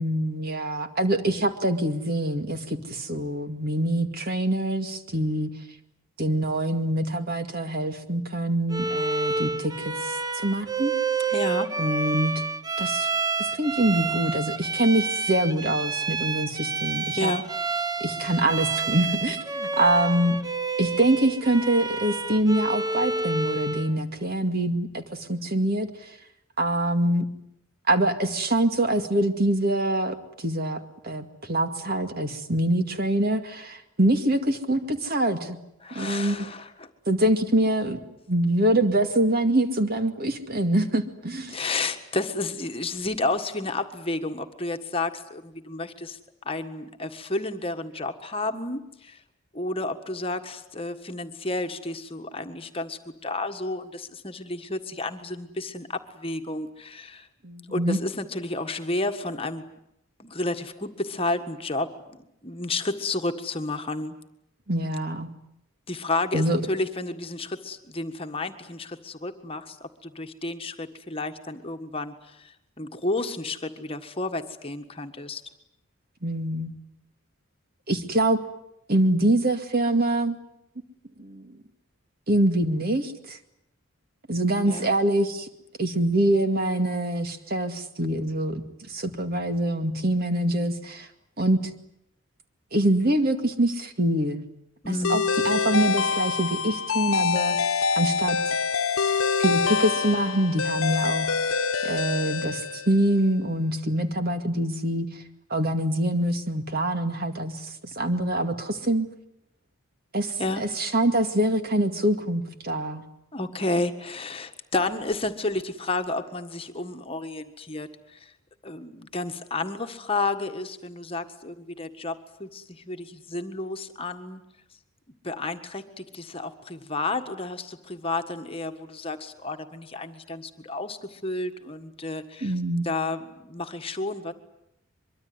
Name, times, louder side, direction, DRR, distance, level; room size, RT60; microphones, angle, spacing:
voice 1, 0.0-5.5 6.2-10.9 11.8-12.4 12.8-13.1 13.4-17.3 18.0-20.4 20.8-26.2 26.6-27.3 27.9-35.6 35.9-36.5 37.1-38.0 38.3-41.6 57.4-58.0 64.7-65.3 66.3-66.6 76.2-76.7 77.9-78.4 78.9-80.4 81.2-81.6 82.3-83.4 84.3-85.5 85.8-91.1 91.4-91.6 92.7-94.4 94.9-97.6 98.0-98.5 99.4-105.2 105.5-109.1 110.1-113.0 132.4-132.8, right 1 dB, 45° right, 8 dB, 2.2 m, -25 dB
Bowed string instrument, 8.7-23.9, right 4 dB, 15° right, 1.0 m, -29 dB
voice 2, 11.3-11.7 17.2-17.5 17.9-18.0 35.8-36.9 41.5-46.2 46.4-49.2 49.5-57.3 57.7-59.7 60.2-64.1 65.9-75.4 84.6-84.9 94.8-95.2 110.4-110.6 113.3-118.3 118.6-124.4 125.2-132.5 132.8-134.3, left 2 dB, 25° left, 6 dB, 1.6 m, -31 dB
sound 1, 95.0-103.2, left 5 dB, 80° left, 1.2 m, -25 dB
24.0 x 23.5 x 9.6 m, 0.79 s
head